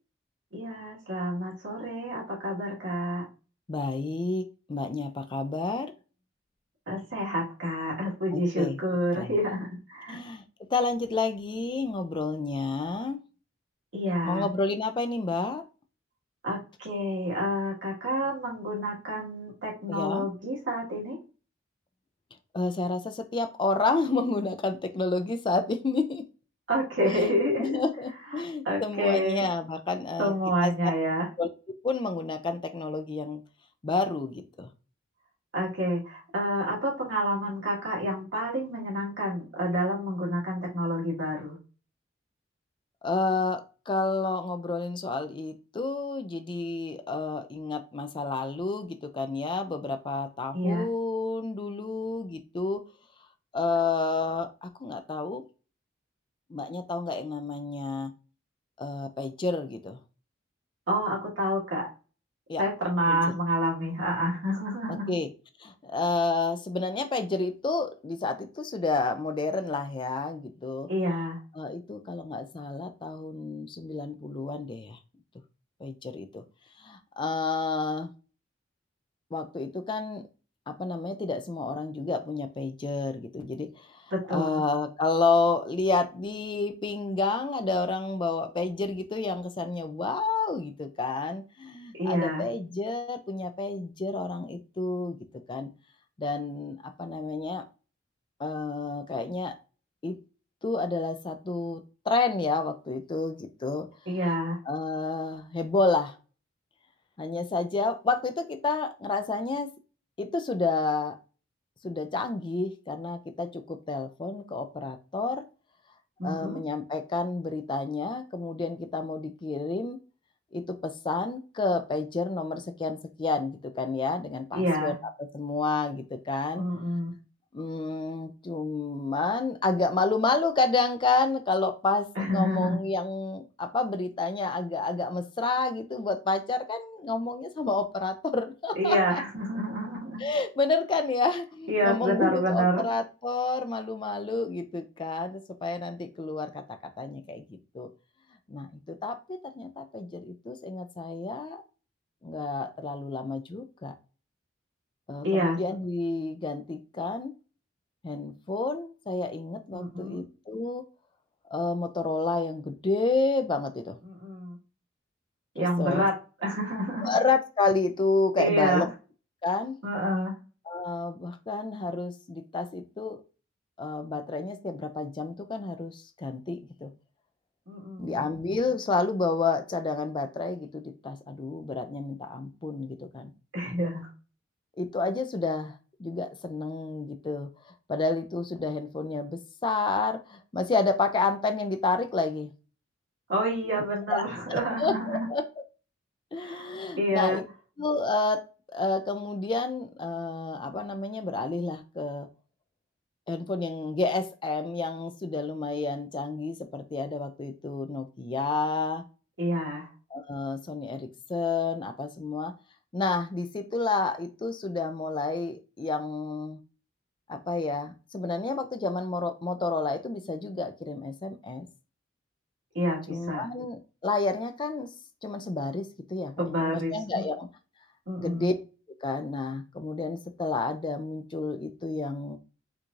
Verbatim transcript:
Iya, selamat sore. Apa kabar, Kak? Baik, Mbaknya apa kabar? Eee, sehat, Kak, puji Oke, syukur, syukurlah. iya. Kita lanjut lagi ngobrolnya. Mau Iya. ngobrolin apa ini, Mbak? Oke, eee, Kakak menggunakan Iya. teknologi saat ini? Eee, saya rasa setiap orang menggunakan teknologi saat ini. Oke. Oke, Semuanya, bahkan, eee, kita semuanya secara ya. pribadi pun menggunakan teknologi yang baru gitu. Oke, eee, apa pengalaman Kakak yang paling menyenangkan, eee, dalam menggunakan teknologi baru? Eee, kalau ngobrolin soal itu jadi, eee, ingat masa lalu gitu kan ya, beberapa Iya. tahun dulu gitu, eee, aku nggak tahu Mbaknya tahu nggak yang namanya, eee, pager gitu? Oh, aku tahu, Kak. Ya, Saya pernah pager. mengalami, heeh. Oke, eee, sebenarnya pager itu di saat itu sudah modern lah ya gitu, Iya. eee, itu kalau nggak salah tahun sembilan puluhan deh ya itu, pager itu. Eee, waktu itu kan, apa namanya, tidak semua orang juga punya pager gitu. Jadi, Betul. eee, kalau lihat di pinggang ada orang bawa pager gitu yang kesannya, "Wow!" gitu kan. Ada Iya. pager, punya pager orang itu gitu kan. Dan apa namanya, eee, kayaknya itu adalah satu tren ya waktu itu gitu, Iya. eee, hebohlah. Hanya saja waktu itu kita ngerasanya itu sudah sudah canggih karena kita cukup telepon ke operator, eee, Mhm. menyampaikan beritanya, kemudian kita mau dikirim itu pesan ke pager nomor sekian-sekian gitu kan ya, dengan password Iya. apa semua gitu kan. Mhm. Mmm, cuman agak malu-malu kadang kan kalau pas ngomong yang apa, beritanya agak-agak mesra gitu buat pacar kan ngomongnya sama operator. Iya. Bener kan ya? Iya, Ngomong benar dulu ke benar. operator, malu-malu gitu kan, supaya nanti keluar kata-katanya kayak gitu. Nah itu, tapi ternyata pager itu seingat saya nggak terlalu lama juga. Eee, Iya. kemudian digantikan handphone, saya ingat waktu Mhm. itu, eee, Motorola yang gede banget itu. Mhm. Terus, Yang eee, berat. berat sekali itu kayak Iya. balok kan, Heeh. eee, bahkan harus di tas itu, eee, baterainya setiap berapa jam tuh kan harus ganti gitu. Mhm. Diambil selalu bawa cadangan baterai gitu di tas, aduh beratnya minta ampun gitu kan. Iya. Itu aja sudah juga seneng gitu, padahal itu sudah handphone-nya besar, masih ada pakai anten yang ditarik lagi. Oh, iya bener. Nah Iya. itu, eee eee, kemudian, eee, apa namanya, beralihlah ke handphone yang G S M yang sudah lumayan canggih seperti ada waktu itu Nokia, Iya. eee, Sony Ericsson, apa semua. Nah disitulah itu sudah mulai yang, apa ya, sebenarnya waktu zaman moro Motorola itu bisa juga kirim S M S. Iya, bisa. Cuman layarnya kan s cuman sebaris gitu ya kayaknya, maksudnya Pebaris, nggak yang gede mhm. gitu kan. Nah kemudian setelah ada muncul itu yang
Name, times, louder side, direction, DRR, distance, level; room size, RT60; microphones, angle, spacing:
voice 1, 0.5-3.2 6.9-10.2 13.9-14.5 16.4-21.2 26.7-27.7 28.4-29.4 30.2-31.2 35.5-41.6 50.5-50.9 60.9-61.9 62.6-65.1 70.9-71.4 84.1-84.6 91.9-92.4 104.1-104.6 116.2-116.6 124.5-124.9 126.6-127.1 132.2-132.8 138.8-140.2 141.7-142.9 155.2-155.6 159.7-160.2 164.1-164.6 165.5-166.1 166.4-167.2 168.3-168.9 169.8-170.3 177.7-178.2 183.5-184.1 193.3-195.3 196.4-197.4 209.4-209.9 222.7-223.5 226.4-227.2 228.1-228.5, equal, 75° right, -3 dB, 1.6 m, -28 dB
voice 2, 3.7-5.9 8.3-8.8 9.1-9.3 10.1-10.4 10.7-13.2 14.2-15.6 19.9-20.3 22.5-26.2 27.0-30.3 30.6-30.7 31.4-31.5 31.8-33.4 33.8-34.7 43.0-52.8 53.5-55.4 56.5-58.1 58.8-60.0 62.5-62.6 63.1-63.3 64.9-65.3 65.6-70.9 71.5-75.0 75.8-76.4 76.8-78.1 79.3-80.2 80.7-84.0 84.3-95.7 96.2-97.6 98.4-99.6 100.0-100.2 100.6-101.8 102.1-103.9 104.7-106.2 107.2-109.7 110.2-111.2 111.8-115.4 116.2-120.0 120.5-126.6 127.5-139.2 140.2-146.6 147.0-147.4 147.7-147.9 148.5-151.6 152.2-153.9 155.1-157.3 158.0-160.8 161.5-164.0 165.6-166.1 167.0-168.9 169.4-169.8 170.7-173.2 173.8-176.9 178.0-183.3 184.8-185.7 186.0-187.5 187.9-192.5 194.1-194.2 194.5-195.6 196.3-197.4 197.8-198.5 198.7-202.3 203.3-209.0 210.1-212.5 212.9-216.6 217.3-221.7 223.1-224.9 225.2-225.8 226.1-227.5 228.2-228.5 229.0-232.4, left 3 dB, 25° left, 8 dB, 0.3 m, -30 dB
4.5 x 2.6 x 2.4 m, 0.33 s
head